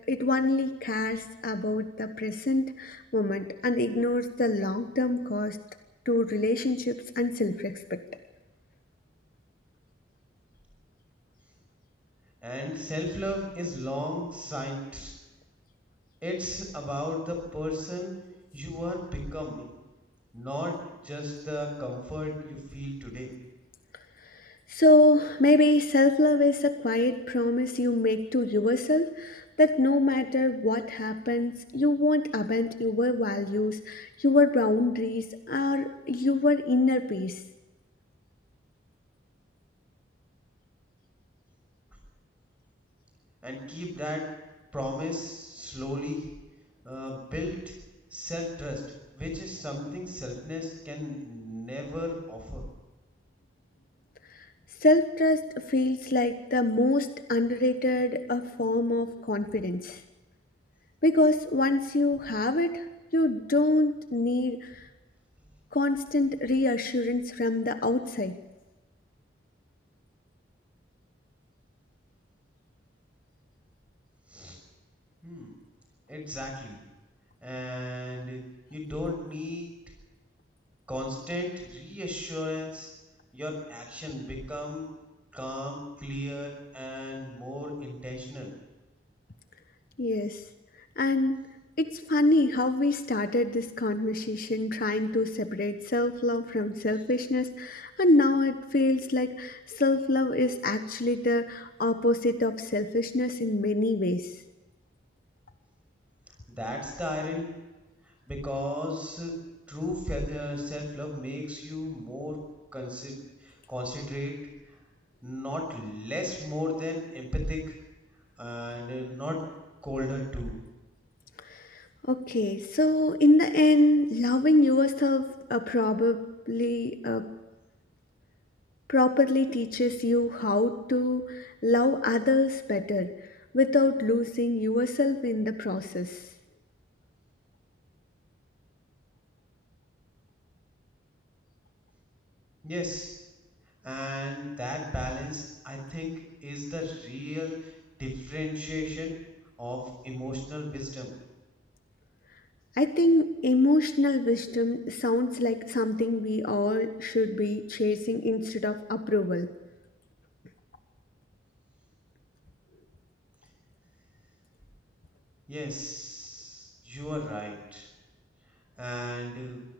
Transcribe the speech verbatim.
It only cares about the present moment and ignores the long term cost to relationships and self respect. And self love is long sight. It's about the person you are becoming, not just the comfort you feel today. So maybe self love is a quiet promise you make to yourself that no matter what happens, you won't abandon your values, your boundaries, or your inner peace. And keep that promise slowly uh, build self trust, which is something selfness can never offer. Self trust feels like the most underrated uh, form of confidence because once you have it, you don't need constant reassurance from the outside. Hmm, exactly. And you don't need constant reassurance. Your action become calm, clear, and more intentional. Yes, and it's funny how we started this conversation trying to separate self love from selfishness, and now it feels like self love is actually the opposite of selfishness in many ways. That's the irony, because uh, true self love makes you more consider- considerate, not less, more than empathic, and uh, not colder too. Okay, so in the end, loving yourself uh, probably uh, properly teaches you how to love others better without losing yourself in the process. Yes, and that balance, I think, is the real differentiation of emotional wisdom. I think emotional wisdom sounds like something we all should be chasing instead of approval. Yes, you are right. And uh,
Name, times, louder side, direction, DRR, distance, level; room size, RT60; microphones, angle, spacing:
voice 1, 0.1-5.6 6.1-8.0 24.3-37.4 54.3-54.4 54.8-60.0 61.0-62.9 63.1-64.9 65.7-68.4 90.0-90.4 91.0-91.5 91.8-104.3 121.4-127.2 128.9-133.1 133.5-136.3 152.7-159.5, left 2 dB, 50° left, 9 dB, 1.1 m, -25 dB
voice 2, 12.4-15.1 16.2-18.1 18.5-19.7 20.3-23.3 43.4-44.2 44.7-46.3 46.8-47.8 48.1-48.8 49.1-52.6 74.3-74.6 75.2-75.5 76.1-76.8 77.4-78.4 78.7-79.7 80.9-82.9 83.3-84.9 85.3-88.5 106.5-107.5 108.3-109.3 109.7-112.4 112.7-114.3 115.2-117.7 118.4-119.4 119.8-120.6 142.6-143.1 143.8-149.1 149.6-151.1 165.5-167.9 168.8-169.6, left 1 dB, 5° right, 2 dB, 6.3 m, -35 dB
25.5 x 17.5 x 6.9 m, 1.1 s
head